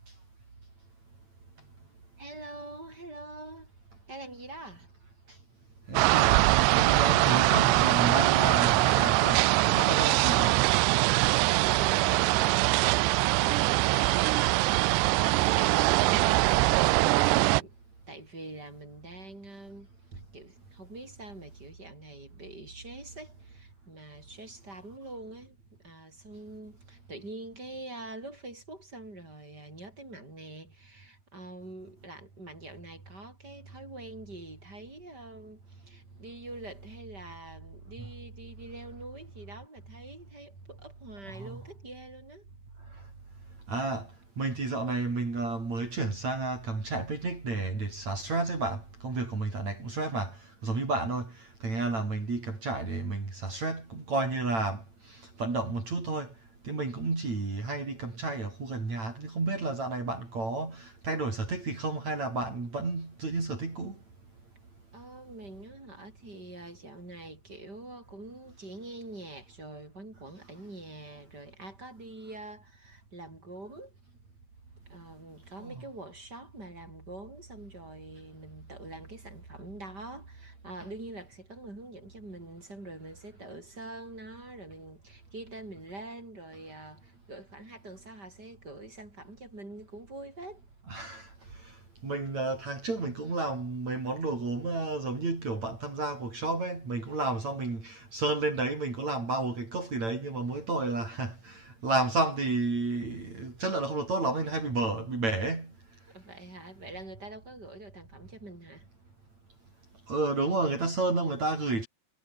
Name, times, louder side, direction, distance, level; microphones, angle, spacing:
voice 1, 2.2-3.7 4.1-4.9 18.1-19.9 20.3-25.6 25.8-42.5 64.9-73.9 74.9-90.6 97.1-97.2 106.1-108.9, right 2 dB, 20° right, 8.1 m, -45 dB
voice 2, 5.9-10.6 41.4-41.5 43.7-56.3 56.6-64.0 75.6-75.7 90.9-105.7 110.1-111.9, right 3 dB, 40° right, 7.0 m, -31 dB
sound 1, 6.0-17.6, right 22 dB, 80° right, 2.5 m, -23 dB
omnidirectional pair, 5.2 m